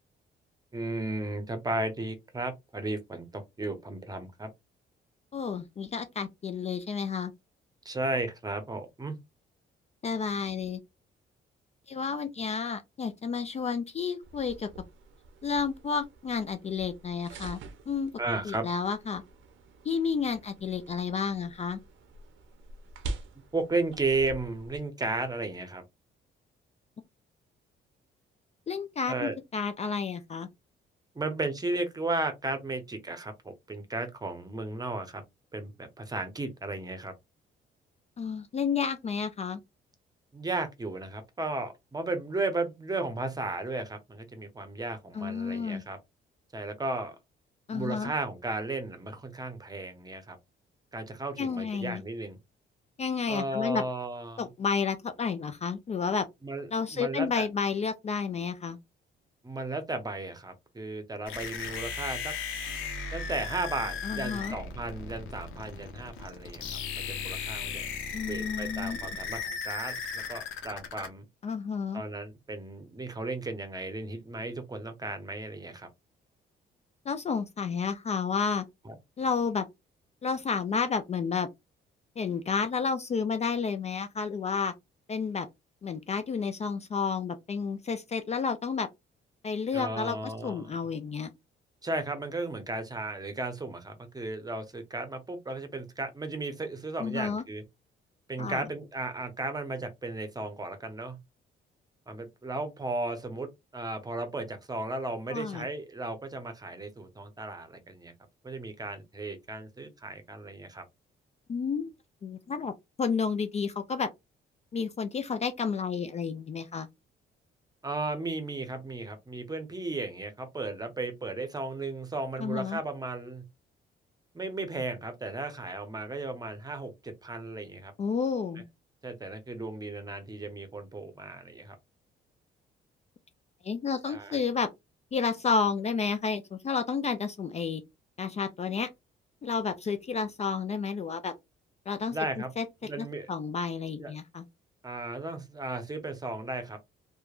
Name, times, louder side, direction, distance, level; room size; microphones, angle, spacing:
voice 1, 0.7-4.5 7.8-9.1 18.2-18.7 23.5-25.8 29.1-29.4 31.1-33.3 33.7-35.2 35.5-37.1 40.3-46.0 46.5-47.1 47.7-50.4 50.9-52.4 53.3-54.5 56.4-56.7 56.9-57.5 59.4-62.3 63.1-66.6 66.9-67.8 68.3-71.3 71.9-75.9 78.9-79.0 89.7-90.8 91.8-97.6 98.3-101.2 102.1-108.1 108.4-110.8 117.8-123.5 124.3-127.9 129.0-131.7 134.1-134.4 142.1-142.5 142.8-143.3 144.0-144.1 144.8-146.8, right 2 dB, 20° right, 0.7 m, -35 dB
voice 2, 5.3-7.3 10.0-10.8 11.9-14.7 15.4-17.6 17.9-18.1 18.4-19.2 19.8-21.8 28.7-30.5 38.2-39.6 45.1-45.8 47.7-48.1 51.4-52.0 53.0-53.8 54.4-56.2 56.7-58.8 64.0-64.6 68.1-69.0 71.4-72.0 77.1-78.6 79.2-79.6 80.2-81.5 82.2-84.7 85.1-85.5 85.8-88.9 89.4-91.3 97.0-97.4 98.4-98.7 105.3-105.7 111.5-111.9 112.2-112.7 113.0-114.1 114.7-116.9 122.4-122.8 128.0-128.6 133.6-134.7 135.1-137.8 138.2-138.9 139.4-141.3 141.9-142.2 142.6-144.4, left 5 dB, 35° left, 0.4 m, -31 dB
sound 1, 14.2-24.8, right 3 dB, 75° right, 0.7 m, -46 dB
sound 2, 61.3-71.1, left 5 dB, 85° left, 0.8 m, -36 dB
3.0 x 2.2 x 2.3 m
cardioid pair, 90°, 20 cm